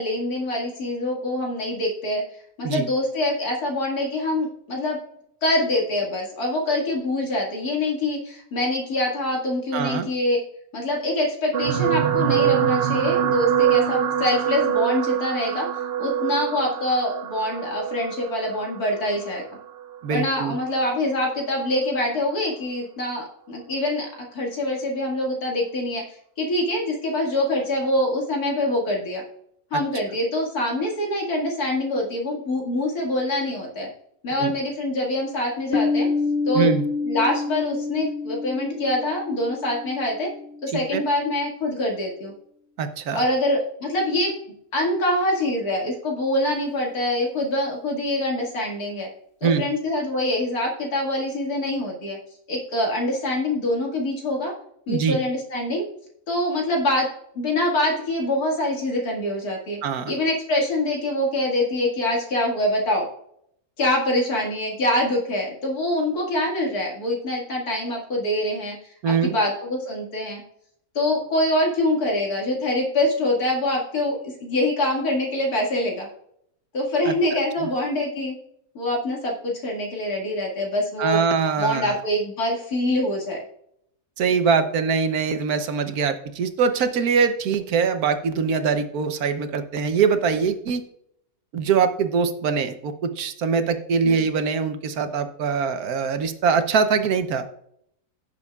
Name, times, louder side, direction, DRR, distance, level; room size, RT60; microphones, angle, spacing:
voice 1, 0.0-2.2 2.6-5.0 5.4-10.4 10.7-15.7 16.0-19.4 20.1-26.0 26.4-29.2 29.7-33.9 34.2-36.1 36.5-36.7 37.0-40.3 40.6-42.3 43.1-44.3 44.7-49.1 49.4-52.2 52.5-54.5 54.9-55.9 56.3-57.1 57.3-59.8 60.1-63.1 63.8-68.8 69.1-70.4 70.9-76.1 76.7-78.3 78.7-81.2 81.6-83.4 94.0-94.2, left 1 dB, 85° left, -1 dB, 2.6 m, -25 dB
voice 2, 9.7-10.1 20.0-20.6 34.4-34.5 36.5-36.8 40.7-41.0 42.8-43.2 49.4-49.7 54.9-55.2 59.8-60.2 69.0-69.3 77.1-77.7 81.0-82.0 84.2-90.8 91.5-97.5, right 6 dB, 80° right, 9 dB, 1.3 m, -23 dB
sound 1, 11.5-20.0 20.8-21.0 21.3-21.4, right 9 dB, 60° right, 0.7 m, -24 dB
Piano, 35.7-41.1, left 4 dB, 55° left, 0.9 m, -28 dB
16.0 x 6.8 x 2.4 m, 0.73 s
omnidirectional pair, 1.6 m